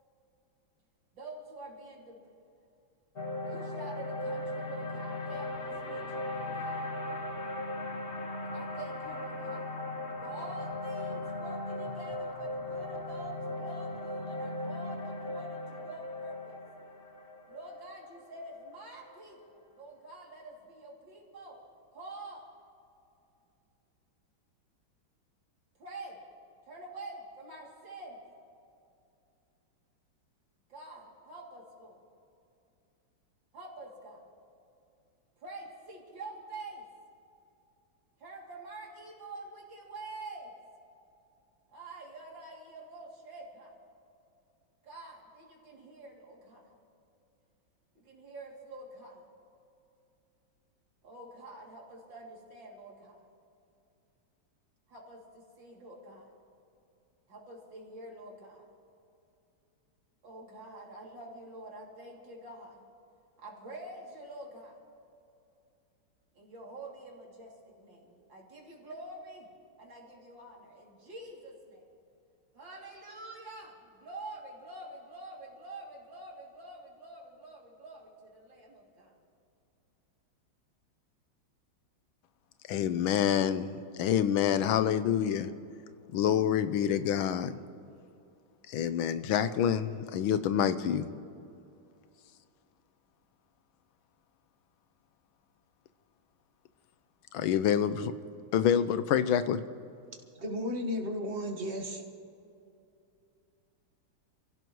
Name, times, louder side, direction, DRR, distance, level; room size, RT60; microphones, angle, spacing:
voice 1, 1.1-2.2 3.5-6.9 8.5-9.7 10.2-16.6 17.5-19.4 19.7-21.6 21.9-22.4 25.8-26.2 26.7-28.2 30.7-32.0 33.5-34.3 35.4-36.8 38.2-40.5 41.7-43.8 44.8-46.8 48.0-49.2 51.0-53.2 54.9-56.3 57.3-58.7 60.2-62.8 63.4-64.8 66.3-69.5 69.8-71.8 72.5-79.2, right 2 dB, 65° right, -2 dB, 3.6 m, -47 dB
sound 1, 3.2-19.4, left 2 dB, 40° left, 0.9 m, -38 dB
voice 2, 82.7-85.5 86.1-87.6 88.7-91.1 97.3-98.1 98.5-99.6, left 9 dB, 80° left, 12 dB, 1.5 m, -27 dB
voice 3, 100.3-102.0, left 1 dB, 35° right, 1 dB, 1.6 m, -34 dB
28.5 x 16.0 x 3.1 m, 2.6 s
omnidirectional pair, 2.2 m